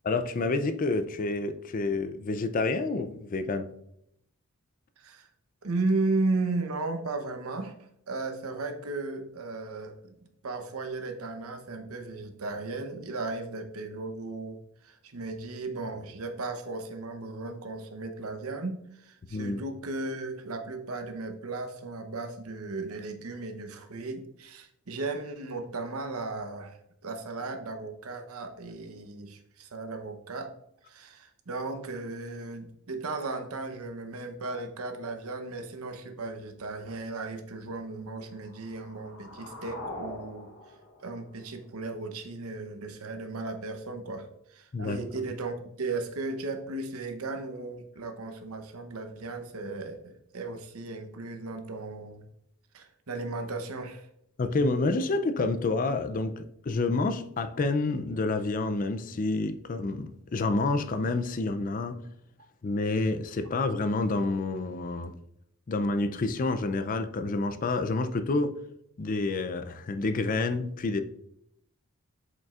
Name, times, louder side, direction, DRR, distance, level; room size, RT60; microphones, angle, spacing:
voice 1, 0.0-3.7 19.3-19.6 44.7-45.0 54.4-62.0 62.6-65.1 65.7-68.5 69.0-71.0, left 3 dB, 40° left, 10 dB, 0.4 m, -28 dB
voice 2, 5.0-5.3 5.6-7.7 8.1-10.1 10.4-30.5 30.9-40.5 41.0-52.3 52.7-54.1, right 3 dB, 75° right, 7 dB, 0.8 m, -35 dB
sound 1, 38.1-42.2, left 1 dB, 55° left, 1.4 m, -44 dB
7.4 x 5.3 x 2.4 m, 0.76 s
head